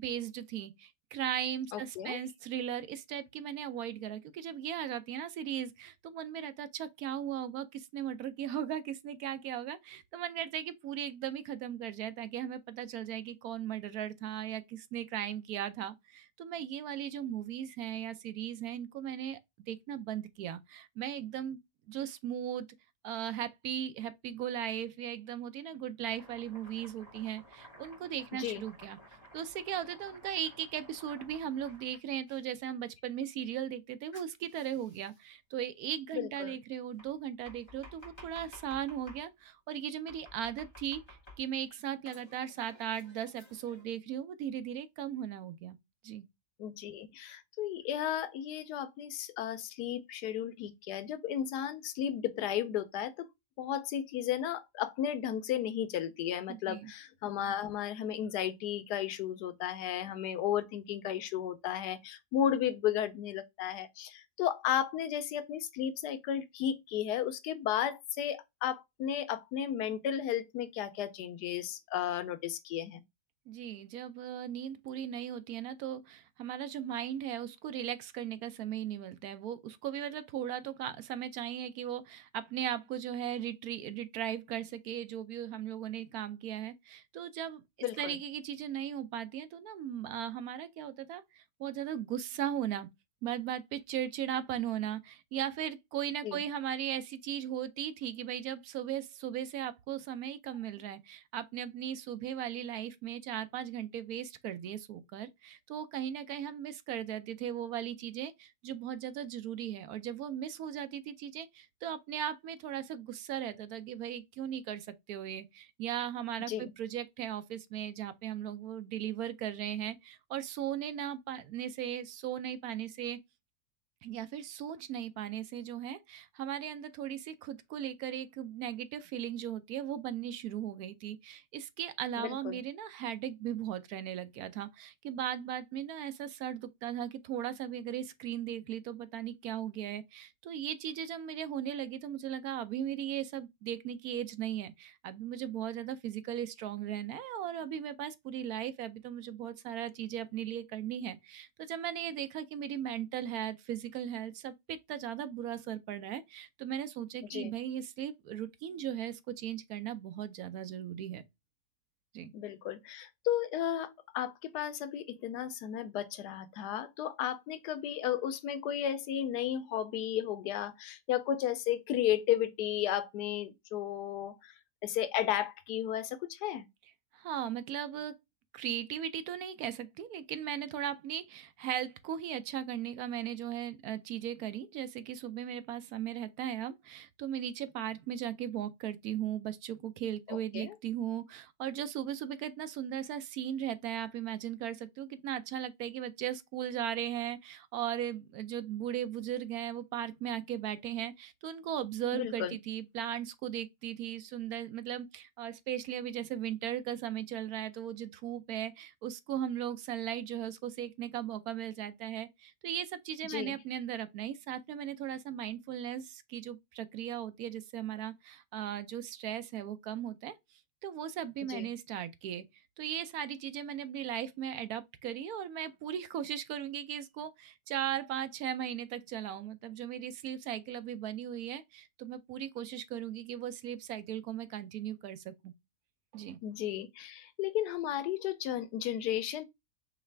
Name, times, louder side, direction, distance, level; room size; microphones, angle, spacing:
voice 1, 0.0-19.4 19.7-21.6 21.9-22.7 23.0-29.0 29.3-45.8 46.0-46.3 56.5-56.9 73.5-87.6 88.0-92.9 93.2-123.2 124.0-161.2 162.1-162.3 177.1-178.2 178.5-220.4 220.8-222.5 222.8-235.5 236.1-236.4, right 10 dB, 70° right, 1.0 m, -37 dB
voice 2, 1.7-2.2 28.3-28.6 36.1-36.6 46.6-53.3 53.6-73.0 87.8-88.1 96.2-96.4 116.5-116.7 132.2-132.6 157.3-157.5 162.3-174.5 174.8-176.6 190.3-190.7 202.1-202.6 213.2-213.6 221.5-221.7 236.4-239.4, left 10 dB, 90° left, 1.2 m, -34 dB
Domestic sounds home sounds, 26.0-32.4 34.1-35.2 37.0-39.3 40.1-41.6 42.1-43.8, equal, 15° left, 1.9 m, -55 dB
4.8 x 3.2 x 3.2 m
omnidirectional pair, 1.7 m